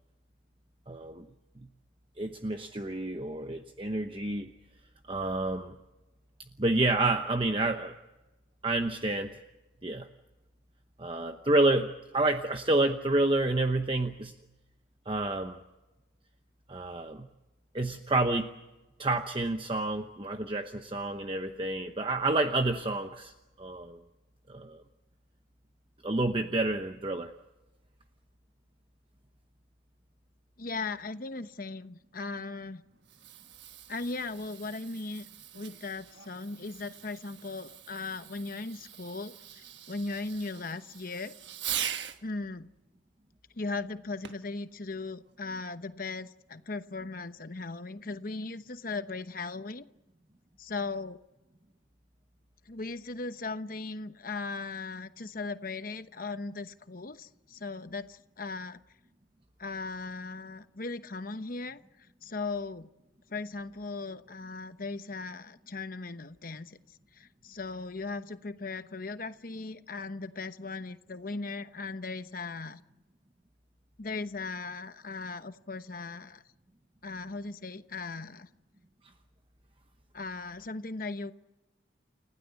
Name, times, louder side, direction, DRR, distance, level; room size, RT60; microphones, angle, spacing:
voice 1, 0.9-1.3 2.2-4.5 5.1-5.7 6.6-7.9 8.6-9.4 9.8-10.1 11.0-14.3 15.1-15.6 16.7-17.3 17.7-18.5 19.0-23.3 23.6-24.0 24.5-24.8 26.0-27.3, right 2 dB, 25° right, 6 dB, 0.9 m, -29 dB
voice 2, 30.6-32.8 33.9-35.3 35.5-41.3 42.2-42.7 43.5-49.9 50.6-51.2 52.7-58.8 59.6-61.8 62.2-62.9 63.3-66.8 67.1-72.8 74.0-76.4 77.0-78.5 80.1-81.3, left 3 dB, 45° left, 11 dB, 1.0 m, -38 dB
Fireworks, 32.9-42.2 44.2-44.6 45.3-45.4, right 10 dB, 65° right, 1.3 m, -42 dB
30.0 x 16.0 x 8.3 m, 1.0 s
head